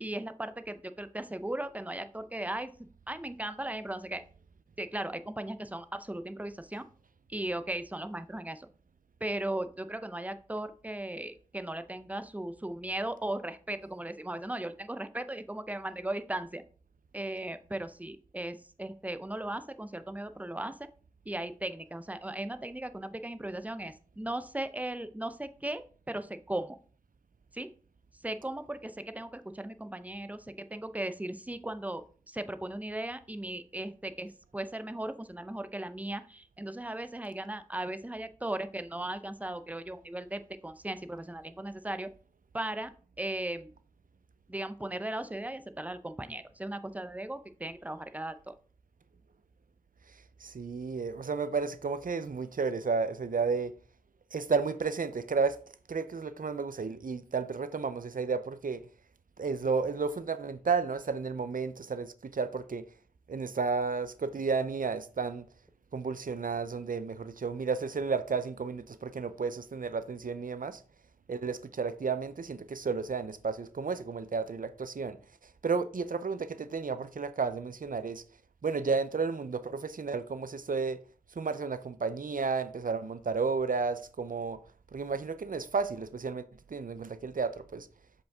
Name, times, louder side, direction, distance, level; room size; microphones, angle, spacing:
voice 1, 0.0-2.7 3.1-4.2 4.8-6.9 7.3-8.7 9.2-16.6 17.1-20.9 21.3-26.8 27.5-27.7 28.2-42.1 42.5-42.9 43.2-43.7 44.5-48.5, right 1 dB, 10° right, 0.6 m, -37 dB
voice 2, 50.4-53.7 54.3-55.6 55.9-58.8 59.4-62.8 63.3-65.5 65.9-70.8 71.3-75.2 75.6-78.2 78.6-81.0 81.4-84.6 84.9-87.9, right 5 dB, 85° right, 0.5 m, -32 dB
7.2 x 5.2 x 3.4 m
wide cardioid pair, 40°, 14 cm